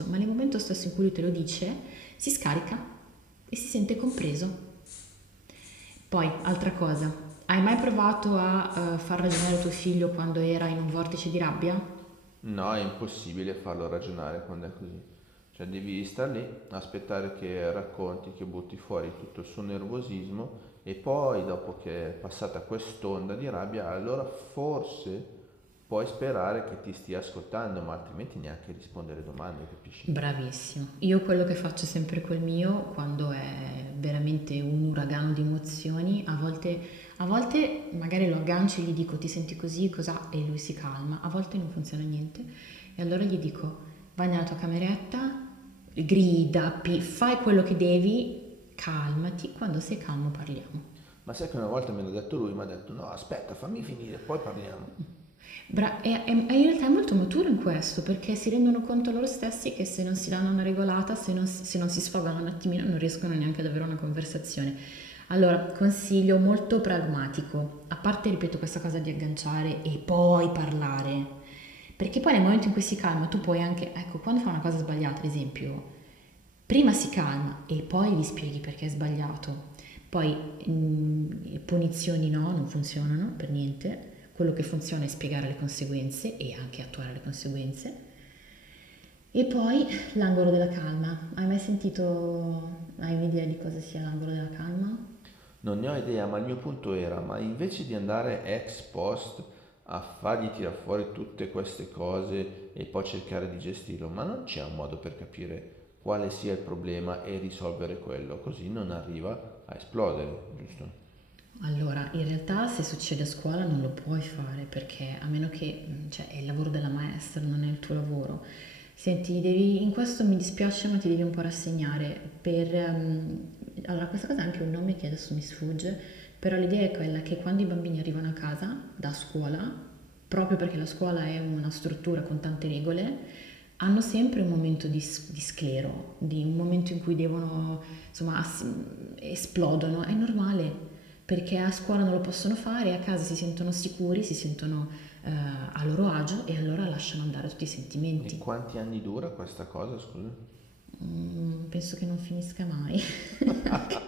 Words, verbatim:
ma nel momento stesso in cui lui te lo dice si scarica e si sente compreso. Poi, altra cosa, hai mai provato a uh, far ragionare tuo figlio quando era in un vortice di rabbia? No, è impossibile farlo ragionare quando è così. Cioè devi stare lì, aspettare che racconti, che butti fuori tutto il suo nervosismo e poi dopo che è passata quest'onda di rabbia, allora forse puoi sperare che ti stia ascoltando, ma altrimenti neanche rispondere domande, capisci? Bravissimo. Io quello che faccio sempre col mio, quando è veramente un uragano di emozioni, a volte, a volte magari lo aggancio e gli dico ti senti così, cosa? E lui si calma, a volte non funziona niente e allora gli dico vai nella tua cameretta, grida, pi- fai quello che devi, calmati, quando sei calmo parliamo. Ma sai che una volta me l'ha detto lui, mi ha detto no aspetta fammi finire, poi parliamo. Bra- e, e in realtà è molto maturo in questo, perché si rendono conto loro stessi che se non si danno una regolata, se non si, se non si sfogano un attimino, non riescono neanche ad avere una conversazione. Allora, consiglio molto pragmatico, a parte, ripeto, questa cosa di agganciare e poi parlare, perché poi nel momento in cui si calma tu puoi anche, ecco, quando fa una cosa sbagliata, ad esempio, prima si calma e poi gli spieghi perché è sbagliato. Poi mh, punizioni no, non funzionano per niente. Quello che funziona è spiegare le conseguenze e anche attuare le conseguenze. E poi l'angolo della calma. Hai mai sentito, hai un'idea di cosa sia l'angolo della calma? Non ne ho idea, ma il mio punto era, ma invece di andare ex post a fargli tirare fuori tutte queste cose e poi cercare di gestirlo, ma non c'è un modo per capire quale sia il problema e risolvere quello, così non arriva a esplodere, giusto? Allora, in realtà se succede a scuola non lo puoi fare, perché a meno che, cioè, è il lavoro della maestra, non è il tuo lavoro. Senti, devi, in questo mi dispiace, ma ti devi un po' rassegnare. Per, um, allora, questa cosa ha anche un nome che adesso mi sfugge, però l'idea è quella che quando i bambini arrivano a casa da scuola, proprio perché la scuola è una struttura con tante regole, hanno sempre un momento di, di sclero, di un momento in cui devono, insomma, ass- esplodono. È normale. Perché a scuola non lo possono fare, a casa si sentono sicuri, si sentono uh, a loro agio e allora lasciano andare tutti i sentimenti. E quanti anni dura questa cosa, scusa? Mm, penso che non finisca mai.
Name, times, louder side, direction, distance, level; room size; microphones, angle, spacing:
voice 1, 0.0-2.9 3.5-4.6 6.1-7.2 7.5-11.9 30.1-43.8 44.2-45.5 46.0-48.3 48.8-50.8 55.0-55.1 55.4-71.7 72.0-75.8 76.7-84.0 84.4-88.0 89.3-95.1 111.5-123.5 123.8-129.8 130.3-133.5 133.8-140.8 141.3-144.9 145.2-148.4 151.0-153.8, right 2 dB, 40° right, 0.8 m, -28 dB
sound 1, 4.0-4.5 4.9-5.3 5.6-8.3 8.7-9.0 9.3-10.1, left 6 dB, 50° left, 1.3 m, -43 dB
voice 2, 12.4-15.0 15.5-25.3 25.9-30.1 51.0-54.9 60.2-60.4 83.0-83.1 95.2-105.7 106.0-110.9 148.2-150.4 153.3-154.0, right 1 dB, 10° right, 0.6 m, -34 dB
15.5 x 6.8 x 5.2 m
head